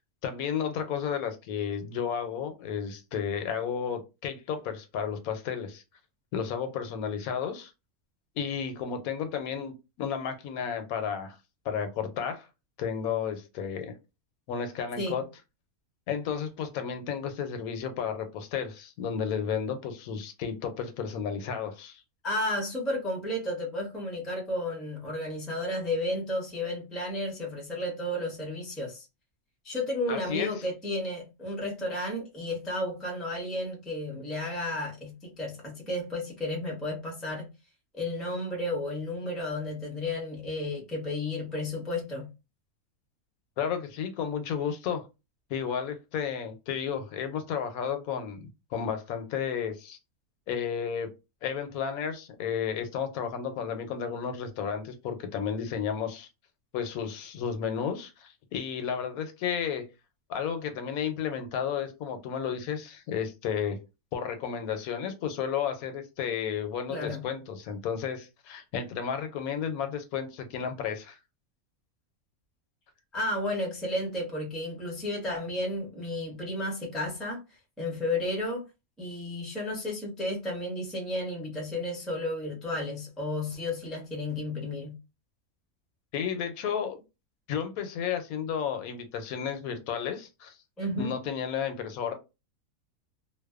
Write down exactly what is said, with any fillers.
También otra cosa de las que yo hago, este, hago cake toppers para los pasteles. Los hago personalizados y como tengo también una máquina para, para cortar, tengo este, un scan and Sí. cut. Entonces, pues también tengo este servicio para reposteros, donde les vendo pues sus cake toppers personalizados. Ah, súper completo. Te podés comunicar con organizadoras de eventos y event planners y ofrecerle todos los servicios. Yo tengo un Así amigo que es. tiene un restaurante y estaba buscando a alguien que le haga stickers. Así que después, si querés, me podés pasar el nombre o el número a donde tendrían eh, que pedir presupuesto. Claro que sí, con mucho gusto. Igual, este, te digo, hemos trabajado con, con bastantes eh, event planners. Eh, estamos trabajando con, también con algunos restaurantes porque también diseñamos pues sus, sus menús. Y la verdad es que algo que también he implementado es, como tú me lo dices, este, por recomendaciones, pues suelo hacer este buenos Claro. descuentos. Entonces, entre más recomiendes, más descuentos aquí en la empresa. Ah, bueno, excelente, porque inclusive también mi prima se casa en febrero y yo no sé si ustedes también diseñan invitaciones solo virtuales o sí o sí las tienen que imprimir. Sí, de hecho, yo empecé haciendo invitaciones virtuales, no Ujú. tenía la impresora,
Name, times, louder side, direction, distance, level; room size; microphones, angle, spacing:
voice 1, 0.2-5.8 6.3-7.7 8.4-11.4 11.6-12.5 12.8-14.0 14.5-15.2 16.1-22.0 30.1-30.5 43.6-45.0 45.5-50.0 50.5-51.1 51.4-56.3 56.7-59.8 60.3-63.8 64.1-71.2 86.1-87.0 87.5-90.6 90.9-92.1, left 7 dB, 80° left, 1.0 m, -32 dB
voice 2, 22.2-29.1 29.6-37.5 37.9-42.3 66.9-67.2 73.1-77.4 77.8-78.7 79.0-85.0 90.8-91.1, left 1 dB, ahead, 0.4 m, -32 dB
2.6 x 2.1 x 2.3 m
omnidirectional pair, 1.5 m